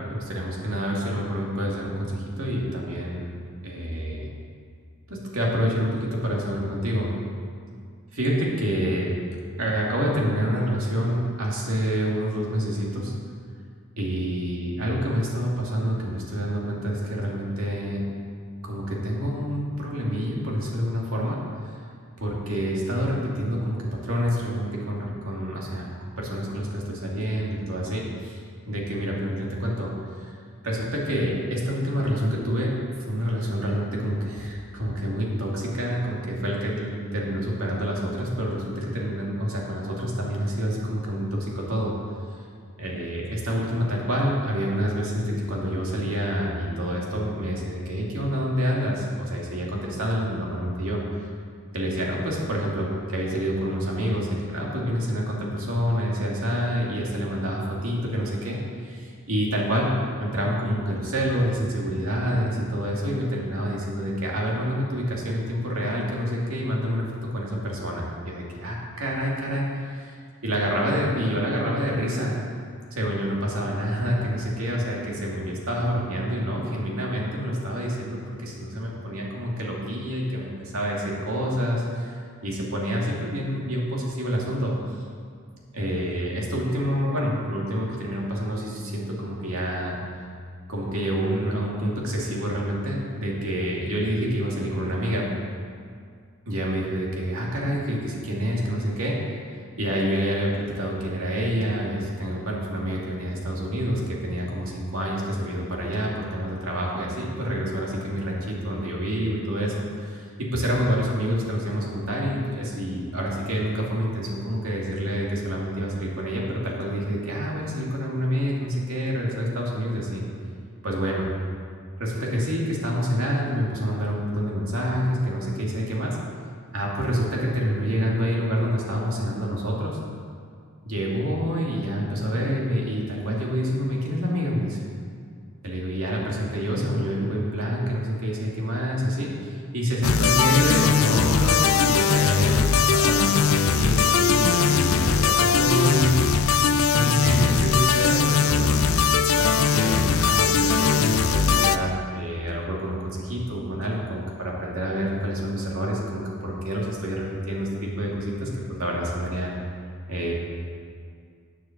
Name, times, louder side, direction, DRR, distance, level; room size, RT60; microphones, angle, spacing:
voice 1, 0.1-3.4 3.6-4.3 5.1-7.1 8.1-9.1 9.6-13.1 14.0-18.0 18.6-21.4 22.2-25.9 26.2-28.4 28.7-29.9 30.2-30.3 30.6-32.7 33.0-41.9 42.8-51.3 51.7-58.6 58.8-59.9 60.2-70.1 70.4-72.3 72.9-84.8 85.7-90.0 90.7-95.3 96.5-99.2 99.8-120.2 120.8-121.3 122.0-126.2 126.7-130.0 130.8-134.8 135.6-146.2 146.9-148.8 149.3-158.5 158.8-159.6 160.1-160.3, equal, 90° right, -3 dB, 2.3 m, -27 dB
sound 1, 140.0-151.8, left 6 dB, 80° left, 0.5 m, -20 dB
8.8 x 7.4 x 7.2 m, 2.1 s
head